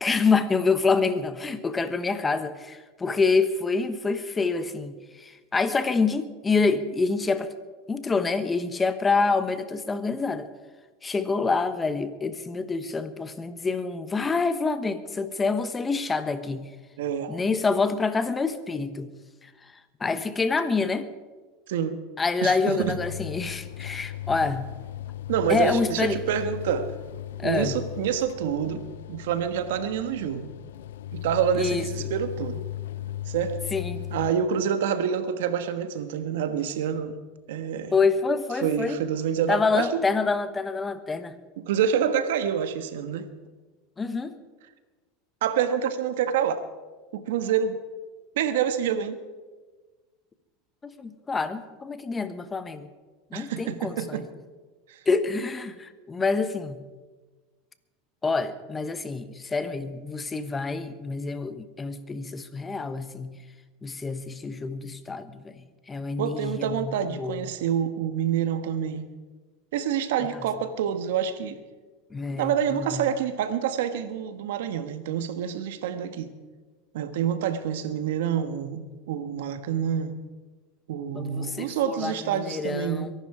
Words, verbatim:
Mas não ver o Flamengo, não. Eu quero pra minha casa. Porque foi, foi feio, assim. Aí só que a gente ia, e a gente ia pra. Entrou, né? E a gente ia pra o meio da torcida organizada. Chegou lá, velho. Eu disse, meu Deus do céu, eu não posso nem dizer um. Vai, Flamengo. Se eu disser, eu vou ser lixada aqui. É, Nem só volto pra casa meu espírito. Aí fiquei na minha, né? sim. Aí lá jogando agora assim. Olha, Não, mas é uma deixa, deixa eu te experiência. perguntar. Nisso, nisso tudo, o Flamengo já tá ganhando o jogo. E tá rolando esse Isso, desespero todo. Certo? sim. Aí o Cruzeiro tava brigando contra o rebaixamento, se eu não tô enganado, nesse ano. É, Foi, foi, foi, foi, foi foi. Tava a dois mil e dezenove. Acho que lanterna da lanterna da lanterna. o Cruzeiro chegou até a cair, eu acho, esse ano, né? Uhum. A pergunta que você não quer calar. O Cruzeiro perdeu esse jogo ainda. Claro, como é que ganha do meu Flamengo? Não tem condições. Mas assim, olha, mas assim, sério mesmo, você vai, mas é, um- é uma experiência surreal, assim, você assistir o jogo do estádio, velho. É uma Pô, tenho muita energia muito vontade de boa. conhecer o, o Mineirão também. Esses estádios de Nossa, Copa todos, eu acho que. Na é, verdade, eu nunca saí muito. aqui, nunca saí aqui do, do Maranhão, né? Então eu só conheço os estádios daqui. Mas eu tenho vontade de conhecer o Mineirão, o, o Maracanã, Quando o- você os for outros lá no estádios também. Mineirão,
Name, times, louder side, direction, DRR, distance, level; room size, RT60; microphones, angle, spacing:
voice 1, 0.0-7.5 7.9-10.5 11.0-16.7 17.3-19.1 19.4-19.5 20.0-21.1 22.2-24.7 25.5-26.2 27.4-27.8 31.5-32.1 33.7-34.1 37.9-39.0 39.5-41.4 44.0-44.3 50.8-52.9 53.3-54.3 55.1-56.8 58.2-63.4 63.8-67.5 72.1-73.1 81.1-83.1, left 4 dB, 15° left, 12 dB, 1.1 m, -27 dB
voice 2, 17.0-17.4 21.7-22.0 22.4-23.0 25.3-26.9 27.4-30.5 31.1-32.6 33.3-33.6 34.1-37.1 37.5-37.9 38.6-39.9 41.6-43.3 45.4-46.6 47.1-47.8 48.3-49.2 53.3-54.2 54.9-55.0 66.2-69.0 69.7-71.6 72.4-76.3 76.9-80.1 80.9-83.1, right 8 dB, 80° right, 10 dB, 1.4 m, -27 dB
sound 1, 22.8-34.3, left 13 dB, 85° left, 0.4 m, -37 dB
23.0 x 11.5 x 4.9 m, 1.3 s
supercardioid pair, 120°, 0 cm